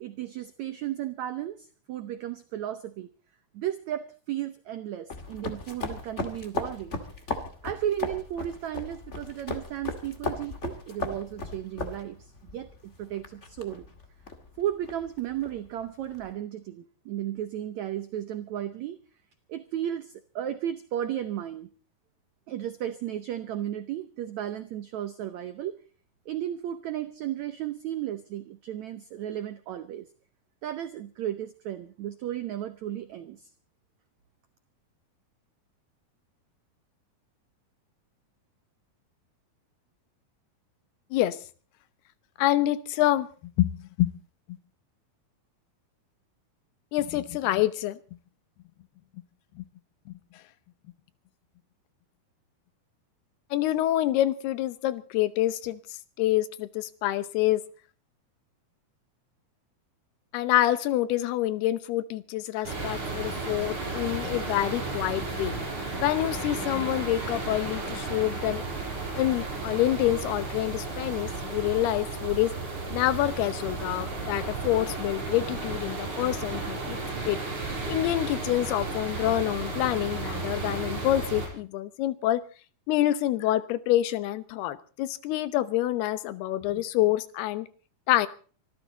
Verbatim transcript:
It teaches patience and balance. Food becomes philosophy. This depth feels endless. Indian food will continue evolving. I feel Indian food is timeless because it understands people deeply. It is also changing lives, yet it protects its soul. Food becomes memory, comfort, and identity. Indian cuisine carries wisdom quietly. It feels, uh, it feeds body and mind. It respects nature and community. This balance ensures survival. Indian food connects generations seamlessly. It remains relevant always. That is its greatest strength. The story never truly ends. Yes, and it's uh, yes, it's right, sir. And you know, Indian food is the greatest. It's taste with the spices. And I also notice how Indian food teaches respect for the food in a very quiet way. When you see someone wake up early to show them in Olympians or trained Spanish, you realize food is never casual now that efforts build gratitude in the person who eats it. Indian kitchens often run on planning rather than impulsive, even simple meals involve preparation and thought. This creates awareness about the resource and time.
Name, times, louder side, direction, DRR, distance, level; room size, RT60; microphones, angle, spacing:
voice 1, 0.0-3.1 3.5-7.0 7.6-13.9 14.6-19.0 19.5-21.7 22.5-25.8 26.3-30.1 30.6-33.5, right 11 dB, 90° right, 11 dB, 1.6 m, -34 dB
sound 1, 5.1-16.3, left 3 dB, 30° left, 1.4 m, -37 dB
voice 2, 42.4-43.3 43.6-43.7 44.0-44.1 46.9-48.0 49.6-49.7 53.5-57.6 60.3-65.5 66.0-68.6 69.2-72.5 72.9-77.0 77.3-77.4 77.9-82.4 82.9-87.7 88.1-88.3, left 14 dB, 80° left, 15 dB, 2.9 m, -27 dB
sound 2, 62.6-81.5, right 3 dB, 50° right, 6.4 m, -33 dB
25.0 x 14.0 x 4.0 m, 0.40 s
omnidirectional pair, 4.6 m